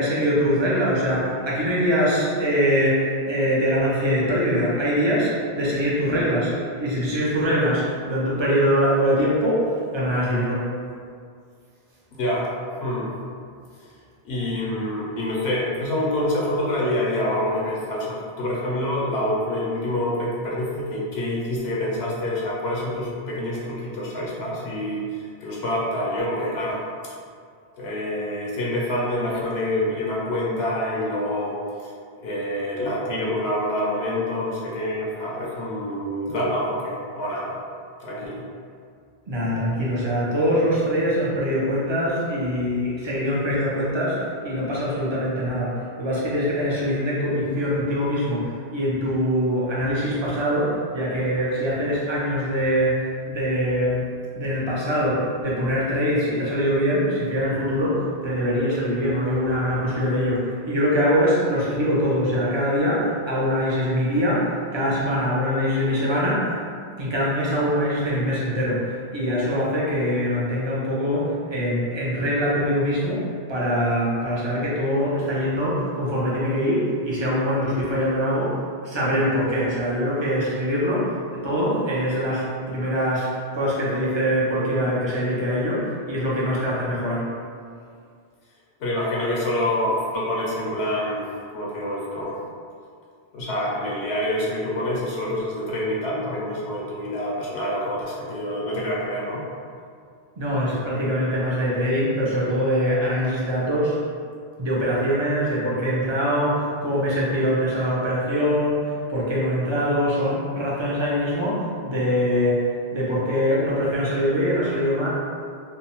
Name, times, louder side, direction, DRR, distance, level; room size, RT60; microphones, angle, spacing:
voice 1, 0.0-6.5 6.8-10.7 39.3-54.0 54.3-66.5 67.0-73.2 73.5-78.6 78.8-87.3 100.4-104.0 104.6-112.6 112.9-115.1, equal, 40° right, -6 dB, 0.4 m, -23 dB
voice 2, 12.1-12.5 12.8-13.1 14.2-26.8 27.8-31.9 32.2-37.6 38.0-38.5 88.8-91.3 91.5-92.4 93.3-99.4, left 1 dB, 75° left, -5 dB, 0.8 m, -26 dB
2.6 x 2.0 x 2.8 m, 2.2 s
omnidirectional pair, 1.1 m